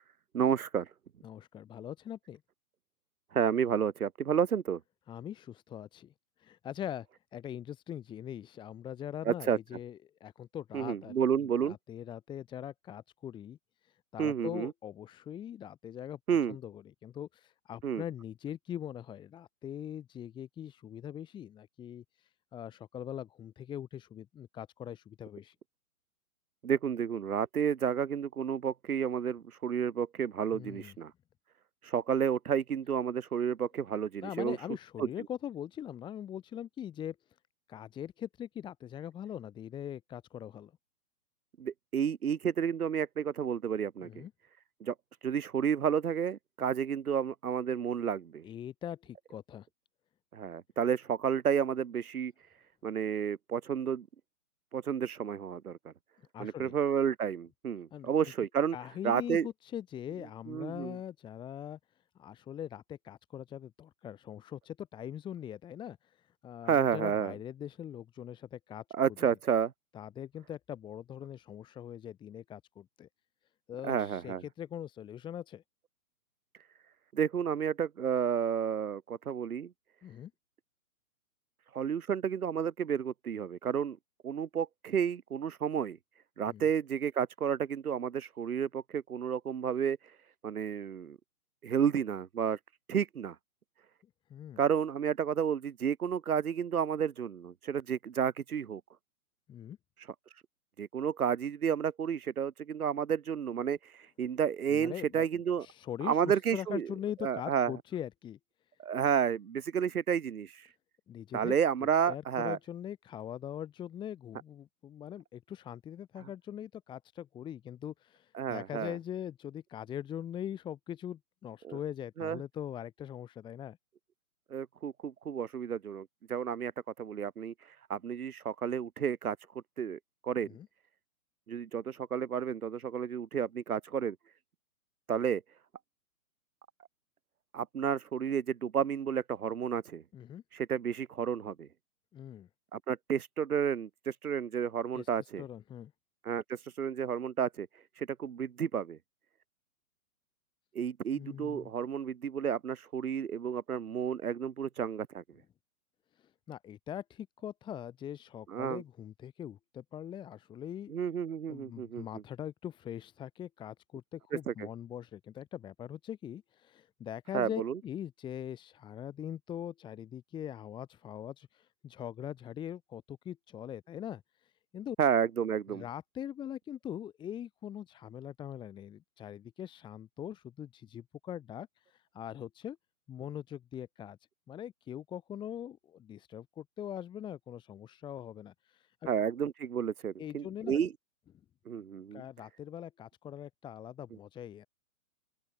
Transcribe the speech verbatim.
নমস্কার। নমস্কার। ভালো আছেন আপনি? হ্যাঁ, আমি ভালো আছি। আপনি ভালো আছেন তো? আমি সুস্থ আছি। আচ্ছা, একটা ইন্টারেস্টিং জিনিস আমরা যারা না আচ্ছা, এই আচ্ছা। যে এখন তো হুম, রাত হুম। বলুন, আরকি। বলুন। রাতে, রাতে যারা কাজ করি হুম, তারা হুম, তো হুম। অবশ্যই রাতে জাগা হুম, পছন্দ করি। কিন্তু হুম। আপনার নিজের কি মনে হয় রাতে জেগে কি সুবিধা বেশি নাকি আ সকালবেলা ঘুম থেকে উঠে সুবি কাজ করায় সুবিধা বেশি? দেখুন, দেখুন রাতে জাগা কিন্তু কোনো পক্ষেই আমাদের শরীরের পক্ষে ভালো হুম। জিনিস না। সকালে ওঠাই কিন্তু আমাদের শরীরের পক্ষে ভালো না জিনিস মানে এবং আমি সুস্থ শরীরের জিনিস। কথা বলছিলাম না। আমি বলছিলাম কি যে কাজের ক্ষেত্রে কি রাতে জাগা ভালো না দিনে কাজ করা ভালো? দে এই এই ক্ষেত্রে কিন্তু আমি একটাই কথা বলতে পারি আপনাকে। হুম। য যদি শরীর ভালো থাকে কাজে কিন্তু আম আমাদের মন লাগবে। এটা ঠিক কথা। হ্যাঁ, তাহলে সকালটাই আমাদের বেশি মানে পছন্দ পছন্দের সময় হওয়া দরকার। মানে আসলেই। Preferable time. হুম, আন কিন্তু অবশ্যই। কারণ কাহিনী রাতে হচ্ছে যে হুম, আমরা হুম। যারা আসলে রাতে কাজ করা যাদের দরকার, সমস্যা হচ্ছে তো টাইম জোন নিয়ে, তাই না? আ হ্যাঁ, আমরা হ্যাঁ, যারা হ্যাঁ, হ্যাঁ। বাইরের দেশের লোকজনের সাথে কাজ আচ্ছা, করি, আচ্ছা। তাদের কিন্তু একটা বড় ধরনের সমস্যা হয়ে যায় দিনে কাজ করতে। তো হ্যাঁ, হ্যাঁ, হ্যাঁ। সেক্ষেত্রে কোনো সলিউশন আছে? দেখুন আমি একটা আ কথা বলি। উহু, সলিউশনটা কিন্তু আমাদেরকে বের করতেই হবে। কারণ কোনো পক্ষেই কোনো সময় রাতে উহু, জেগে কাজ করাটা কিন্তু আমাদের শরীরের পক্ষে কোনো রকমভাবে মানে হেলথি না বা ঠিক না। হুম, কারণ আমি একটা কথা বলছি, যেকোনো কাজই কিন্তু আমাদের জন্য। সেটা যে যা কিছুই হোক। হুম, স স যেকোনো কাজই যদি আমরা করি সেটা হচ্ছে কিন্তু আমাদের জন্য। মানে ইন দ্যা এন্ড মানে আ সেটাই কিন্তু শরীর সুস্থ আমাদেরকেই সু রাখার জন্যই তো আ কাজ হ্যাঁ, করছি আরকি। হ্যাঁ, বেসিক্যালি সেটাই জিনিস। নিজেদের তাহলে আমরা প্রিপেয়ার হ্যাঁ, করার জন্যে, খাওয়া-দাওয়ার জন্যে, ঘু হ্যাঁ, মানে একটু শান্তিতে থাকার জন্যই তো কাজটা করি। কিন্তু হ্যাঁ, দেখা হ্যাঁ, যায় যে যদি কাজের জন্যই সবকিছু নষ্ট হয়ে যায় হ্যাঁ, তাহলে তো আরেকটা সমস্যা, তাই না? এ খুব, খুব, খুব অসুবিধাজনক। যেমন আমি একটা কথা বলি, আপনি আপনি যদি সকালে উঠে কাজ করতে করেন, হুম, যদি যত সকালে পারবেন তত সকালে যদি উঠে আপনি কাজ করেন, তাহলে আপনার শরীরে যে ডোপামিন বলে একটা হরমোন আছে, উহু, সেটা বেশি ক্ষরণ হবে। হুম, আপনার টেস্টোডেরন টেস্টোরেন যে হরমোনটা আছে, টেস্টোস্টেরন, হুম। হ্যাঁ, টেস্টোস্টেরন যে হরমোনটা আছে, সেটা খুব বৃদ্ধি পাবে। এই এই দুটো হুম, হরমোন বৃদ্ধি পেলে আপনার শরীর এবং আপনার মন একদম পুরো চাঙ্গা থাকবে। না এটা ঠিক কথা যে আ সকালে ঘুম থেকে উঠতে পারলে আসলেই হুম, হুম, হুম, হুম, উম হুম, হুম, হুম, হুম। মাথাটা একটু ফ্রেশ থাকে, কাজ করতে ফ্রেশ খুব থাকে। মন বসে। কিন্তু একটা ব্যাপার হচ্ছে কি দেখা হ্যাঁ, যায় বলুন। কি যে সারাদিন তো চারিদিকে আওয়াজ-ফাওয়াজ, ঝগড়াঝাটি এর কত কি চলে, তাই না? কিন্তু হ্যাঁ, একদম, একদম। রাতের বেলা কিন্তু এই কোনো ঝামেলা-টামেলা নেই। চারিদিকে শান্ত, শুধু ঝিঁঝি পোকার ডাক আর হচ্ছে মনোযোগ দিয়ে কাজ। মানে কেউ কখনো ডিস্টার্ব করতেও আসবে না, কোনো সমস্যাও হবে না। আমি হ্যাঁ, একদম ঠিক বলেছেন। কিন্তু এইজন্যে না এই হুম, হুম, হুম। কা রাতের বেলায় কাজ করার একটা আলাদা মজাই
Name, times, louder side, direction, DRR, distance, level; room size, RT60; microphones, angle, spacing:
voice 1, 0.3-0.9 3.3-4.8 9.2-9.6 10.7-11.8 14.2-14.7 16.3-16.6 17.8-18.0 26.6-31.1 31.8-34.6 35.0-35.1 41.6-44.3 44.8-44.9 45.2-48.4 50.3-52.3 52.8-54.1 54.7-55.9 56.4-58.8 59.0-59.5 60.5-61.0 66.7-67.4 68.9-69.7 73.8-74.4 77.1-79.7 81.7-84.0 84.2-86.0 86.4-90.0 90.4-91.2 91.6-92.6 92.9-93.4 94.6-98.8 100.8-105.7 106.0-106.9 107.2-107.7 108.8-110.7 111.3-112.6 118.3-118.9 121.6-121.8 122.2-122.4 124.5-126.7 127.0-127.5 127.9-129.4 129.8-130.5 131.5-134.2 135.1-135.4 137.5-140.0 140.5-141.7 142.7-145.4 146.2-147.7 148.0-149.0 150.8-155.2 158.5-158.8 160.9-162.2 164.3-164.7 167.3-167.8 175.0-175.8 189.1-190.9 191.7-192.2, right 8 dB, 80° right, 1.8 m, -31 dB
voice 2, 1.2-2.4 5.1-6.1 6.4-7.1 7.3-11.1 11.6-13.6 14.1-16.2 16.5-25.5 30.5-30.9 34.2-37.2 37.7-40.7 44.0-44.3 48.4-49.7 56.3-56.7 57.9-58.1 58.7-61.8 62.2-66.2 66.4-68.8 69.9-73.1 73.7-75.6 80.0-80.3 86.5-86.7 94.3-94.6 99.5-99.8 104.7-105.3 105.6-106.2 106.5-108.4 111.1-111.5 112.1-123.8 130.4-130.7 140.1-140.4 142.1-142.5 144.9-145.1 145.4-145.9 151.1-151.7 156.5-160.9 161.5-174.2 174.7-175.0 175.7-182.8 183.1-184.2 184.5-189.1 190.2-190.8 192.1-194.7, left 10 dB, 10° left, 2.4 m, -42 dB
open air
hypercardioid pair, 160°, 43 cm